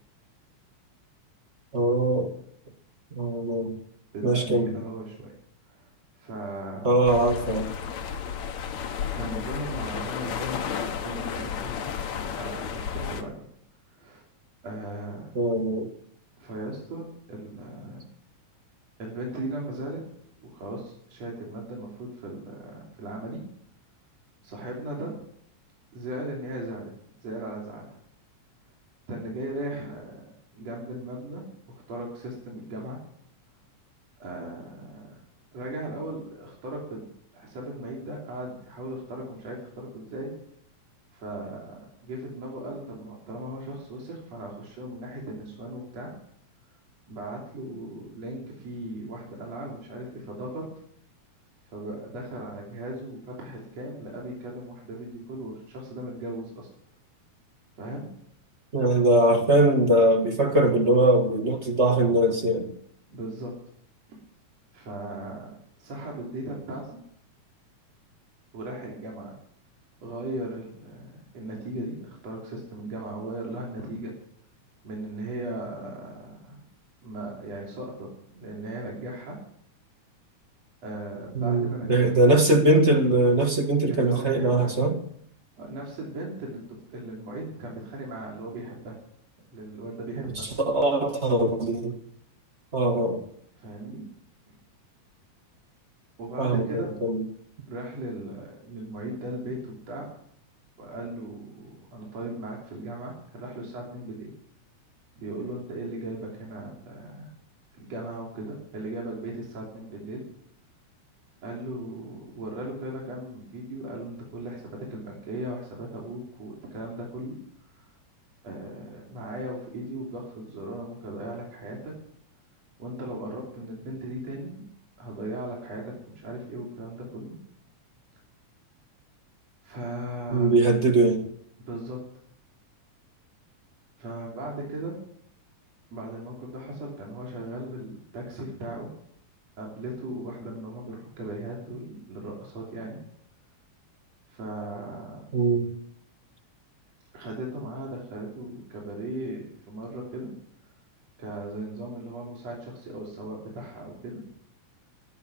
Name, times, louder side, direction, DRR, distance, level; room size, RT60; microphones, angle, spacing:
voice 1, 1.7-2.3 3.2-3.7 4.2-4.7 6.8-7.7 15.3-15.9 58.7-62.7 81.3-84.9 90.4-91.9 92.7-93.2 96.4-97.2 130.3-131.3 145.3-145.7, right 2 dB, 30° right, 5 dB, 1.4 m, -21 dB
voice 2, 4.1-5.3 5.7-6.9 9.1-11.8 12.1-13.5 13.9-14.2 14.6-15.3 16.4-18.0 19.0-20.0 20.4-23.4 24.4-25.1 25.9-26.9 27.2-28.0 29.1-30.2 30.5-33.0 34.2-35.2 35.5-37.1 37.3-40.3 41.1-46.1 47.1-50.6 51.7-56.7 57.8-58.1 63.1-63.6 64.7-67.0 68.5-69.3 70.0-74.1 74.8-76.6 77.0-79.4 80.8-82.3 83.9-84.7 85.6-89.0 89.5-90.5 93.6-94.0 96.2-96.9 97.7-100.1 100.8-104.3 105.2-107.3 107.8-110.2 111.4-117.4 117.7-117.9 118.4-121.9 122.8-124.6 125.0-127.4 129.6-130.5 131.7-132.0 134.0-135.0 135.9-138.9 139.6-143.0 144.3-145.2 147.1-150.3 151.2-154.2, right 1 dB, 60° right, -2 dB, 4.3 m, -37 dB
sound 1, 7.1-13.2, left 7 dB, 75° left, 2.6 m, -32 dB
19.5 x 10.5 x 6.0 m, 0.66 s
omnidirectional pair, 3.4 m